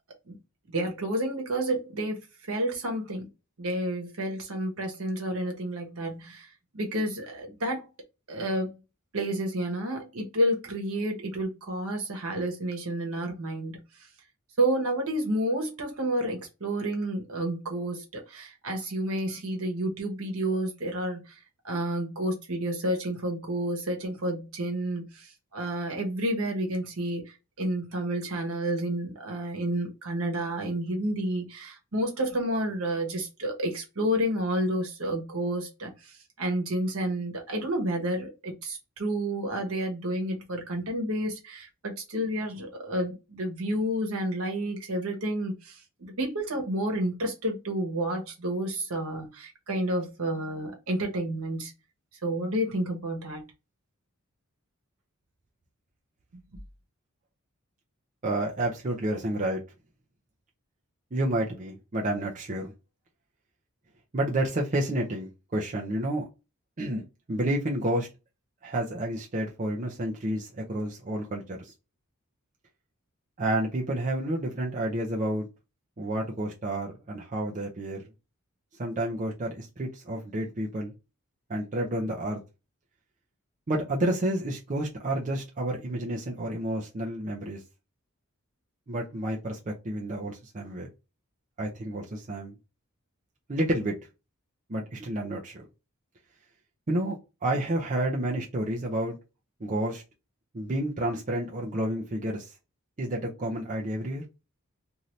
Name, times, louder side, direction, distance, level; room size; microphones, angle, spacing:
voice 1, 0.7-2.2 2.5-3.3 3.6-7.9 8.3-8.8 9.1-14.1 14.6-21.4 21.6-51.7 52.2-53.4 56.3-56.4, right 1 dB, 70° right, 1.2 m, -30 dB
voice 2, 58.2-59.6 61.1-62.7 64.1-66.3 66.8-67.0 67.3-68.1 68.6-71.7 73.4-75.5 76.0-78.0 78.8-80.9 81.5-82.4 83.7-87.6 88.9-90.9 91.6-92.5 93.5-94.0 94.7-95.7 96.9-99.2 99.6-100.0 100.5-102.5 103.0-104.2, right 1 dB, 35° right, 0.6 m, -30 dB
2.7 x 2.7 x 3.1 m
head